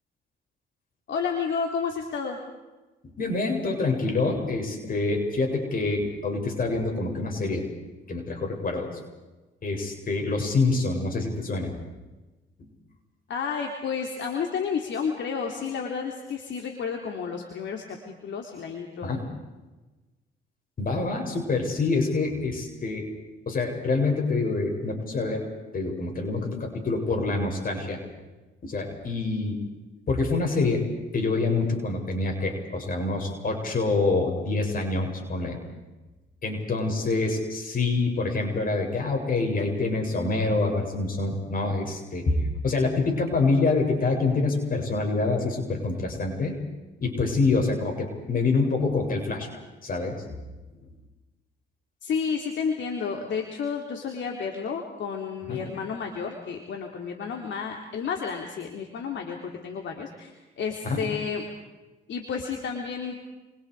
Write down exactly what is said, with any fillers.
Hola amigo, ¿cómo has estado? Bien, bien, todo tranquilo. Este, fíjate que ahorita estaba viendo como que una serie que me trajo recuerdos. Este, Los Simpson, no sé si te suena. Ay, pues aún está en emisión, creo. Sí, la verdad es que sí recuerdo como los primeros capítulos y la intro. Ajá. Va, va, súper, sí, es que, este, o sea, realmente te digo, de, me puse a ver, te digo, como que alguno que otro capítulo por la nostalgia. O sea, y porque fue una serie que yo veía mucho cuando tenía que, o sea, unos ocho diez años, ponle. Entonces, sí, por ejemplo, era de que, ah, ok, ahí tienes a Homero, a Bart Simpson, ¿no? Este, o sea, la típica familia de que cada quien tiene su personalidad así súper contrastante. Y pues sí, o sea, como que me viene un poco como que el flashback, ¿sabes? Sí, sí te entiendo. De hecho, yo solía verlo con mi Ajá, hermano mayor, que bueno, con mi hermano ma el más grande, sí, mi hermano mayor, porque tengo varios. ajá, Este, y pues sí, también.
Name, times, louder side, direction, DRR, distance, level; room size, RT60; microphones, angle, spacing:
voice 1, 1.1-2.4 13.3-19.2 52.0-61.4 62.1-63.2, left 6 dB, 70° left, 2 dB, 3.5 m, -31 dB
voice 2, 3.2-7.6 8.1-8.9 9.6-11.8 19.0-19.2 20.8-23.1 23.5-25.5 25.7-28.0 28.6-29.6 30.1-30.8 31.1-35.6 36.4-46.6 47.0-49.5 49.8-50.4 55.5-55.6 60.8-61.0, left 3 dB, 45° left, 2 dB, 7.4 m, -26 dB
29.5 x 28.5 x 5.1 m, 1.1 s
cardioid pair, 90°, 20 cm